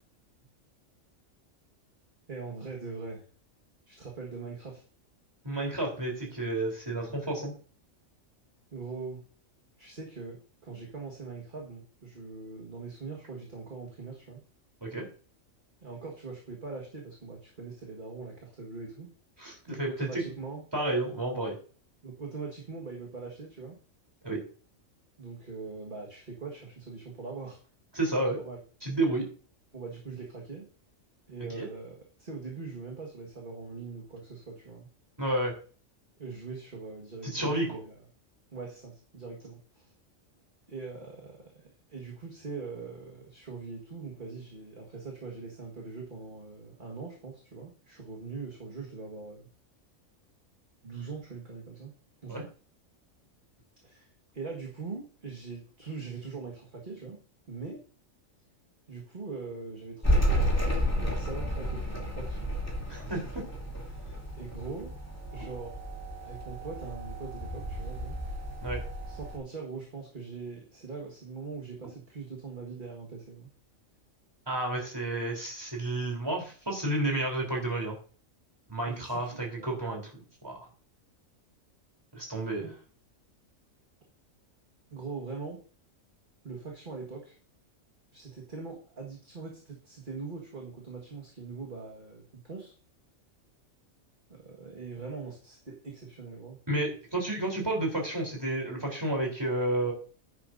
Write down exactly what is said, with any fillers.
Et en vrai de vrai, tu te rappelles de Minecraft? Minecraft, mais tu sais que c'est notre enfance, hein. Gros, tu sais que quand j'ai commencé Minecraft, bon, je, dans mes souvenirs, je crois que j'étais encore en primaire, tu vois. Ok. Et encore, tu vois, je pouvais pas l'acheter parce que bah, tu connais, c'était les darons, la carte bleue et tout. Donc, Fait peut-être que- automatiquement, pareil, hein, vraiment pareil. donc automatiquement, bah, ils veulent pas l'acheter, tu vois. Ah oui, Donc, euh, bah, tu fais quoi? Tu cherches une solution pour l'avoir. c'est ça, ouais. Normal. Tu te débrouilles. Bon, bah, du coup, je l'ai craqué. Et, Ok. euh, tu sais, au début, je jouais même pas sur les serveurs en ligne ou quoi que ce soit, tu vois. Ouais, ouais. Et je jouais sur euh, Petite directement survie, sur les. quoi. euh, Ouais, c'est ça, directement. Et, euh, et du coup, tu sais, euh, survie et tout. Donc, vas-y, j'ai- après ça, tu vois, j'ai laissé un peu le jeu pendant euh, un an, je pense, tu vois. Je suis revenu sur le jeu, je devais avoir euh, douze ans, tu vois, une connerie comme ça. Onze Ouais. ans. Et là, du coup, j'ai tout, j'avais toujours Minecraft craqué, tu vois. Mais, du coup, euh, j'avais trouvé que un serveur craqué là-dessus. Et gros, genre, avec mon pote, un pote de l'époque, tu vois, genre, Ouais. sans te mentir, gros, je pense que j'ai. C'est là, c'est le moment où j'ai passé le plus de temps de ma vie derrière un P C. Gros. Ah ouais, c'est, c'est, l- moi, je pense que c'est l'une des meilleures époques de ma vie, hein. De fou, tu Minecraft avec vois. les copains et tout. Waouh. Laisse tomber. Gros, vraiment, le faction à l'époque, c'était tellement addictif. En fait, c'était c'était nouveau, tu vois. Donc, automatiquement, ce qui est nouveau, bah, euh, on ponce. Euh, et vraiment, non, c'était exceptionnel, gros. Mais quand tu, quand tu parles de faction, c'était le faction avec, euh,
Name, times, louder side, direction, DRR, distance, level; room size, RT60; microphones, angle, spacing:
voice 1, 2.3-3.2 3.9-4.8 8.7-9.2 9.8-14.4 15.8-19.1 19.7-20.6 22.0-23.8 25.2-27.6 28.4-28.6 29.7-30.7 31.3-34.9 36.2-38.0 38.5-39.9 40.7-49.5 50.8-51.9 52.2-52.5 53.8-54.1 54.3-57.2 57.5-57.8 58.9-62.5 64.3-65.0 65.3-65.8 66.2-68.2 69.1-73.5 78.9-79.8 82.6-82.7 84.9-85.6 86.4-87.4 88.1-92.7 94.3-96.6, right 4 dB, 40° right, -1 dB, 1.7 m, -42 dB
voice 2, 5.4-7.5 14.8-15.1 19.4-20.2 20.7-21.6 24.2-24.4 27.9-28.4 28.8-29.2 31.5-31.7 35.2-35.5 37.2-37.8 52.3-52.4 62.9-63.4 68.6-68.8 74.5-78.0 78.7-80.0 80.4-80.7 82.1-82.7 96.7-99.9, right 1 dB, 20° right, 0 dB, 3.5 m, -31 dB
sound 1, 60.0-69.4, equal, 10° left, 2.7 m, -31 dB
10.5 x 10.0 x 2.6 m, 0.40 s
omnidirectional pair, 1.4 m